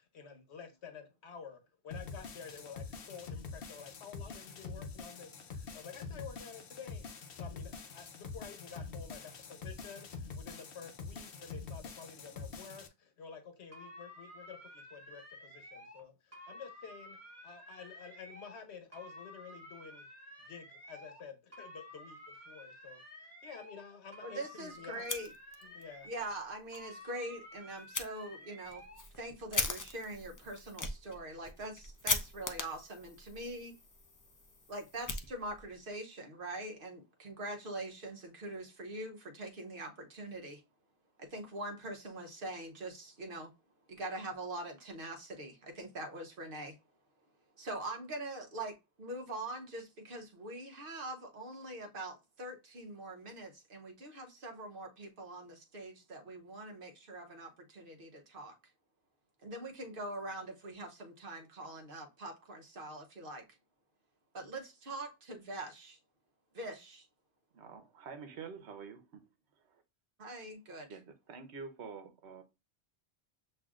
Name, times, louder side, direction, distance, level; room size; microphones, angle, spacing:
voice 1, 0.0-7.1 7.4-17.2 17.4-20.1 20.4-25.1 25.6-26.1, left 6 dB, 80° left, 1.2 m, -50 dB
sound 1, 1.9-12.9, left 4 dB, 60° left, 0.9 m, -45 dB
sound 2, 13.7-16.0 16.3-18.6 18.9-21.2 21.5-23.8 24.1-26.4 26.7-29.0, left 1 dB, 15° right, 1.2 m, -52 dB
voice 2, 24.2-25.3 26.1-28.8 29.2-33.8 34.7-40.6 41.3-43.5 43.9-46.8 47.6-58.5 59.4-63.4 64.3-66.0 66.5-67.0 70.2-70.9, right 1 dB, 55° right, 1.0 m, -43 dB
Fire, 24.9-25.9 26.2-26.3 26.7-26.8 27.9-28.1 28.6-35.8, left 3 dB, 30° left, 0.3 m, -39 dB
voice 3, 67.5-69.3 69.7-69.8 70.9-72.4, right 5 dB, 75° right, 1.1 m, -47 dB
7.5 x 2.6 x 2.4 m
omnidirectional pair, 1.1 m